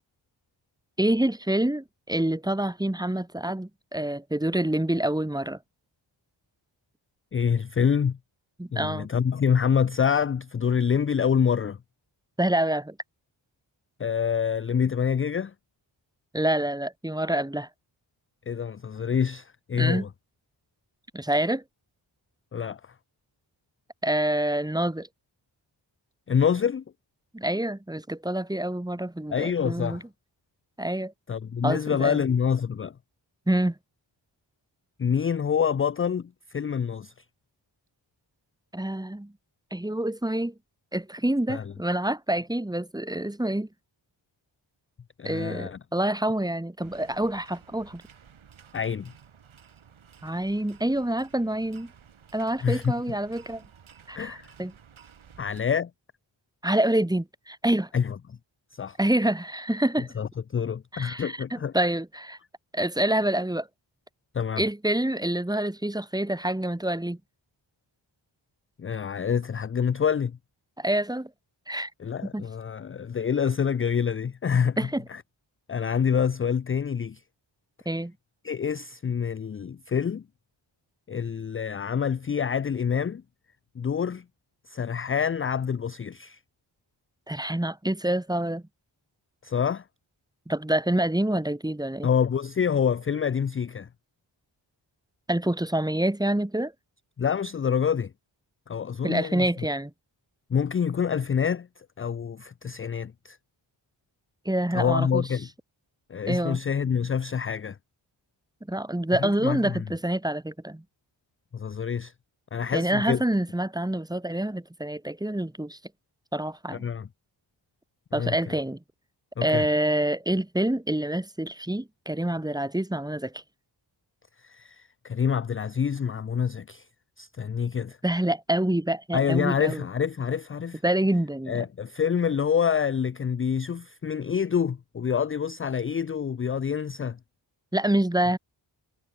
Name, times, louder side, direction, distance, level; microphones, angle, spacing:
voice 1, 1.0-5.6 8.6-9.1 12.4-13.0 16.3-17.7 19.8-20.0 21.1-21.6 24.0-25.1 27.3-30.0 30.8-31.1 31.6-32.2 33.5-33.7 38.7-39.3 39.7-40.5 40.9-43.7 45.2-48.0 50.2-51.9 52.3-53.6 54.1-54.7 56.6-57.9 59.0-60.1 60.9-62.4 62.7-63.7 64.6-67.2 70.8-71.3 71.7-71.9 72.2-72.4 74.8-75.0 77.8-78.1 87.3-88.6 90.5-92.1 95.3-96.7 99.0-99.9 104.4-105.2 106.3-106.6 108.7-110.8 112.7-115.8 116.3-116.9 118.1-118.8 119.4-123.4 128.0-129.8 130.8-131.6 137.7-138.4, right 1 dB, 10° right, 1.7 m, -27 dB
voice 2, 7.3-8.2 8.7-11.8 14.0-15.5 18.5-20.1 22.5-22.9 26.3-26.8 29.3-30.0 31.3-32.9 35.0-37.1 41.5-41.7 45.2-45.8 48.7-49.1 52.6-52.9 54.1-54.5 55.4-55.9 57.9-58.2 58.7-59.0 60.2-61.7 64.3-64.6 68.8-70.4 72.0-75.2 75.7-77.2 78.4-80.2 81.1-83.2 83.8-84.2 84.7-86.4 89.4-89.8 92.0-93.9 97.2-98.1 98.7-99.5 100.5-101.7 102.0-103.4 104.7-105.5 106.1-107.8 109.2-109.8 111.5-112.1 112.5-113.2 116.7-117.1 118.1-118.5 119.4-119.7 124.4-126.9 127.2-128.0 129.1-130.8 131.5-137.2, left 7 dB, 30° left, 0.4 m, -26 dB
sound 1, 46.8-55.6, right 7 dB, 85° right, 2.9 m, -54 dB
wide cardioid pair, 75°, 47 cm